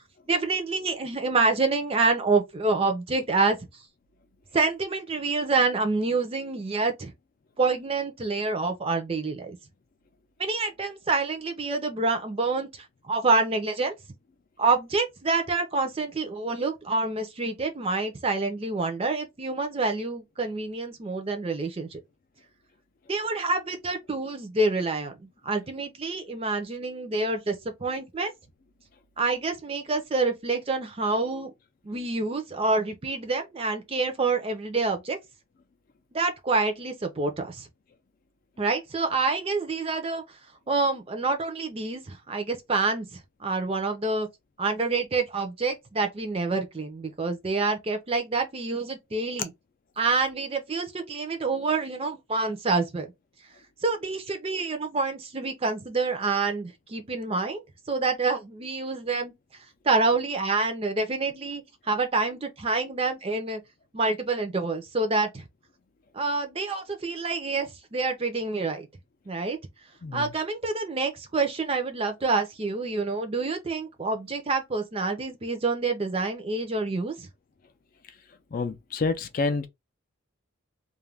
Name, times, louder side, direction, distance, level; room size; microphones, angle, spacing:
voice 1, 0.3-3.6 4.5-7.1 7.6-9.6 10.4-14.0 14.6-22.0 23.1-25.2 25.4-27.6 27.8-28.3 29.2-31.5 31.8-35.2 36.1-37.7 38.6-40.2 40.7-44.3 44.6-49.5 50.0-53.1 53.8-59.3 59.8-63.6 63.9-65.5 66.1-68.9 69.3-69.6 70.1-77.3, right 3 dB, 25° right, 0.5 m, -27 dB
voice 2, 78.5-79.7, left 3 dB, 40° left, 0.3 m, -28 dB
2.4 x 2.2 x 3.1 m
head